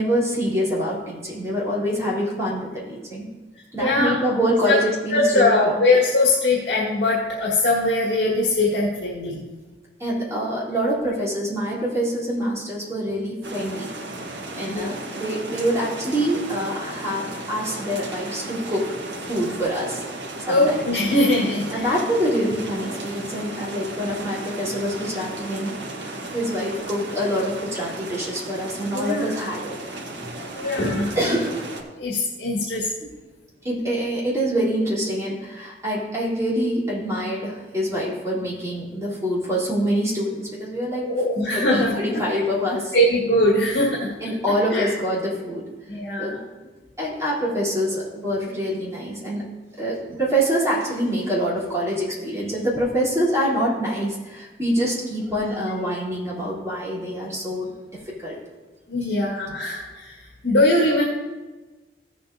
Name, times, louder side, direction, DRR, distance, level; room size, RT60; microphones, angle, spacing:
voice 1, 0.0-3.3 3.7-5.7 10.0-13.9 14.5-19.0 19.3-20.0 20.5-20.9 21.7-25.7 26.0-29.8 31.1-31.6 33.0-33.1 33.6-41.1 41.5-42.9 44.2-45.7 46.2-46.4 47.0-49.4 49.8-57.7 58.0-58.4 59.0-59.2, equal, 20° right, -7 dB, 3.6 m, -25 dB
voice 2, 3.8-4.1 4.7-4.8 5.1-9.4 14.6-14.9 20.5-21.8 28.9-29.3 30.4-31.2 32.0-32.9 41.0-42.0 42.9-44.1 44.7-44.9 45.9-46.3 58.9-60.1 60.4-61.0, left 1 dB, 75° left, -4 dB, 1.8 m, -21 dB
sound 1, 13.4-31.8, right 2 dB, 85° right, 1.4 m, -35 dB
15.5 x 7.6 x 2.8 m, 1.2 s
head